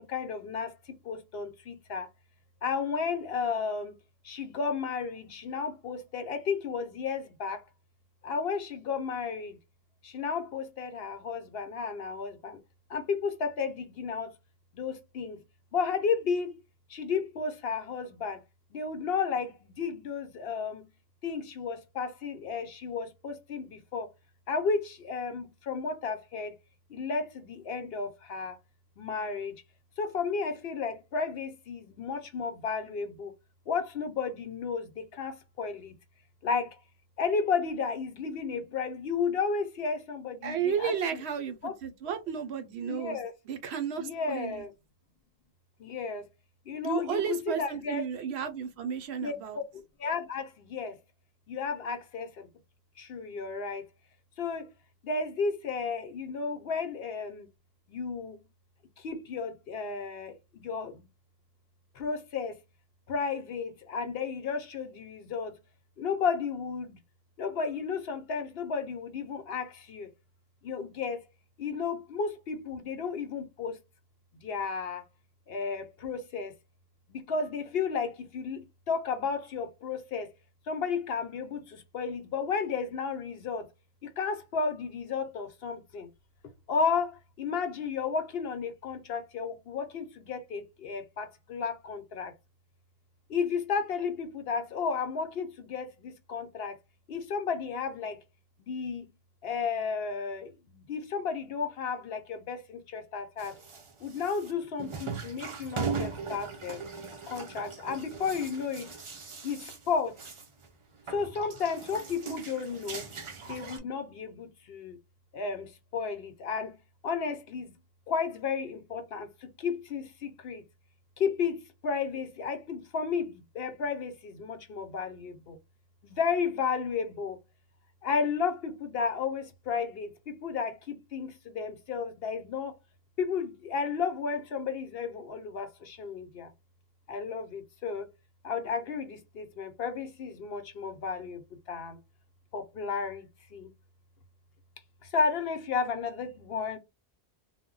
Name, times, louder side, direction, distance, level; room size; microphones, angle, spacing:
voice 1, 0.0-2.1 2.6-3.9 4.2-7.6 8.2-9.6 10.0-12.6 12.9-14.3 14.7-15.4 15.7-16.6 16.9-18.4 18.7-20.9 21.2-24.1 24.5-26.6 26.9-28.6 29.0-29.6 30.0-33.3 33.7-35.9 36.4-36.8 37.2-40.9 41.6-41.7 42.9-43.3 44.0-44.7 45.8-46.2 46.7-48.0 49.2-49.6 50.0-51.0 51.5-52.5 53.0-53.8 54.4-54.7 55.0-57.5 57.9-58.4 59.0-61.1 61.9-62.6 63.1-65.5 66.0-67.0 67.4-70.1 70.6-71.2 71.6-73.8 74.4-75.0 75.5-76.5 77.1-80.3 80.7-83.7 84.0-86.1 86.7-92.3 93.3-96.8 97.1-98.2 98.6-99.1 99.4-103.6 104.0-106.8 107.3-108.9 109.4-110.1 111.1-113.1 113.5-115.0 115.3-116.8 117.0-117.7 118.1-120.6 121.2-125.6 126.0-127.4 128.0-132.7 133.2-136.5 137.1-138.1 138.4-141.4 141.7-142.0 142.5-143.7 145.1-146.8, left 5 dB, 65° left, 0.8 m, -33 dB
voice 2, 40.4-44.7 46.8-49.6, right 7 dB, 75° right, 0.8 m, -33 dB
sound 1, 103.4-110.7 110.9-113.8, right 5 dB, 45° right, 0.4 m, -39 dB
2.1 x 2.1 x 3.6 m
omnidirectional pair, 1.1 m